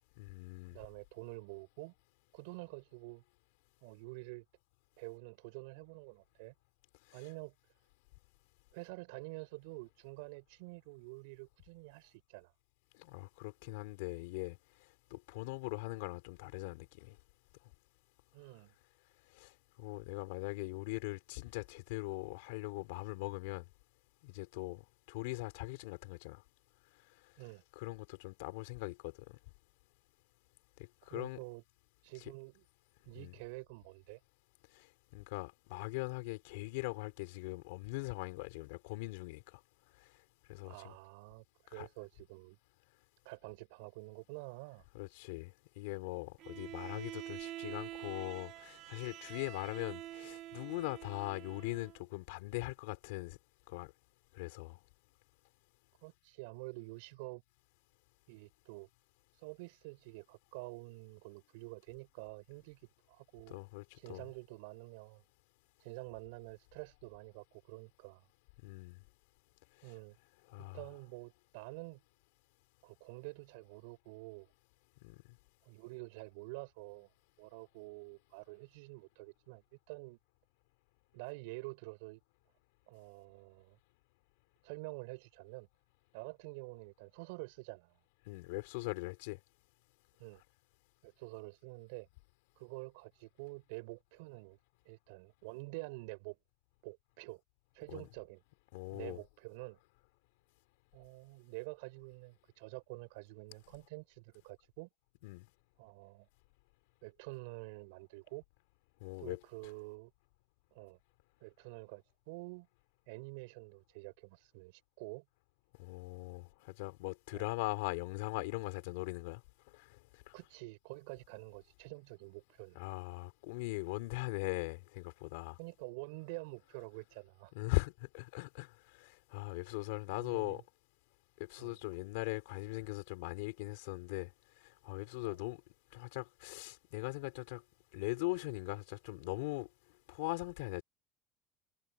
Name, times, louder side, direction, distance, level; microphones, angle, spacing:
voice 1, 0.2-0.8 7.1-7.2 13.0-14.6 15.1-17.2 19.3-19.5 19.8-23.6 24.2-26.4 27.2-27.3 27.7-29.4 31.1-31.4 33.1-33.3 34.7-39.6 40.0-40.1 40.5-40.9 41.7-41.9 44.9-53.4 53.7-53.9 54.3-54.8 63.5-64.3 68.6-69.0 69.8-69.9 70.5-70.9 75.0-75.2 88.2-89.4 97.9-98.1 98.7-99.2 105.2-105.4 109.0-109.4 115.8-119.4 119.7-120.3 122.7-125.6 127.5-130.6 131.4-134.3 134.6-135.6 135.9-137.6 137.9-139.7 140.1-140.8, left 24 dB, 85° left, 4.9 m, -40 dB
voice 2, 0.7-1.9 2.3-3.2 3.8-4.5 5.0-6.5 7.1-7.5 8.7-12.5 18.3-18.7 27.4-27.6 31.1-31.6 32.0-32.6 33.0-34.2 40.7-42.6 43.2-44.8 56.0-57.4 58.3-58.9 59.4-62.8 63.1-63.6 64.0-65.2 65.8-68.2 69.8-70.2 70.7-72.0 72.8-74.5 75.7-77.1 77.4-80.2 81.1-82.2 82.9-83.8 84.6-85.7 86.1-88.0 90.2-90.4 91.0-92.1 92.6-94.6 94.9-96.4 96.8-97.4 97.7-98.4 98.9-99.8 100.9-104.9 105.8-106.3 107.0-108.4 109.2-110.1 110.7-111.0 111.4-112.7 113.1-115.2 117.3-117.4 120.3-122.9 125.6-127.5 130.1-130.6 131.6-131.8 135.2-135.4, right 26 dB, 80° right, 5.9 m, -48 dB
Bowed string instrument, 46.4-52.0, right 14 dB, 50° right, 1.6 m, -47 dB
supercardioid pair, 140°, 0 cm